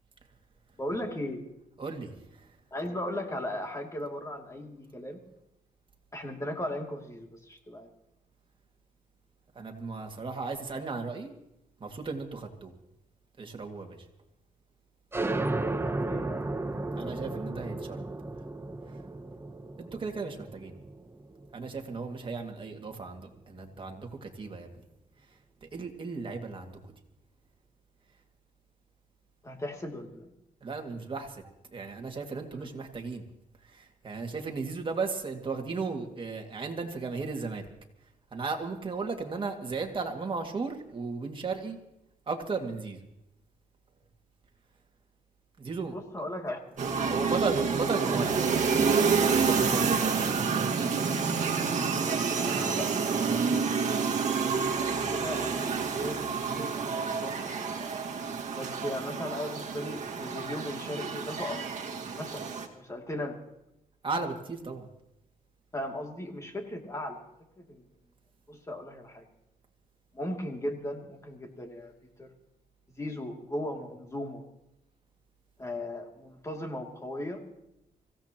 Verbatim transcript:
بقول لك ايه. قول لي. عايز بقول لك على حاجه كده بره عن اي كلام. احنا اديناكوا على انكم فيز بس مش تبقى عارف. انا بصراحه عايز تسالني عن رايي. مبسوط ان انتوا خدتوه. اشربوه يا باشا. انا شايف ان ده هيتشرب. انتوا كده كده مش محتاجين. انا شايف ان هو مش هيعمل اي اضافه عندكم، ان انتوا عندكم كتيبه يا ابني. ده ايه ال- إيه اللعيبه اللي عندكم دي؟ هتحسد ولا لا؟ لا انا مش بحسد، يعني انا شايف ان انتوا مش محتاجين. يعني انا شايف ان زيزو ده بس انتوا واخدينه آه، عندا في جماهير الزمالك. انا ممكن اقول لك ان انا زعلت على امام عاشور وبن شرقي اكتر من زيزو. زيزو بص هقول لك على حاجه. هو بطل بطل الجمهورية. ماشي ماشي صح. بس يعني مثلا انا بالنسبه لي اليوم بنشارك اضافه اكتر. مثلا لو سالتنا أنا، اعلى بكتير طبعا. فاهم قصدي؟ مش فكره اعلى، فكره إن- بص هقول لك على حاجه. ممكن جدا ممكن جدا يا بيتر، زيزو جوه منظومه آه، منتظمه وقويه،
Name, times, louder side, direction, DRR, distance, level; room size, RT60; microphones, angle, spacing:
voice 1, 0.8-1.4 2.7-5.2 6.1-7.9 15.8-16.4 29.4-30.3 45.9-46.6 52.3-57.5 58.6-61.8 62.2-63.4 65.7-67.2 67.6-67.8 68.5-69.2 70.1-71.9 72.2-72.3 72.9-74.4 75.6-77.4, left 1 dB, 20° left, 2 dB, 2.7 m, -37 dB
voice 2, 1.8-2.5 9.6-11.3 11.8-12.7 13.4-14.0 17.0-18.0 18.9-19.0 19.8-20.7 21.5-24.7 25.6-26.8 30.6-31.4 31.7-33.2 33.7-37.7 38.3-41.8 42.3-43.0 45.6-46.0 47.1-50.3 64.0-64.9, right 4 dB, 35° right, 3 dB, 2.2 m, -35 dB
sound 1, 15.1-22.4, right 2 dB, 15° right, 0.8 m, -34 dB
sound 2, 46.8-62.7, right 5 dB, 55° right, 1.9 m, -28 dB
25.0 x 16.5 x 3.0 m, 0.85 s
cardioid pair, 115°, 15 cm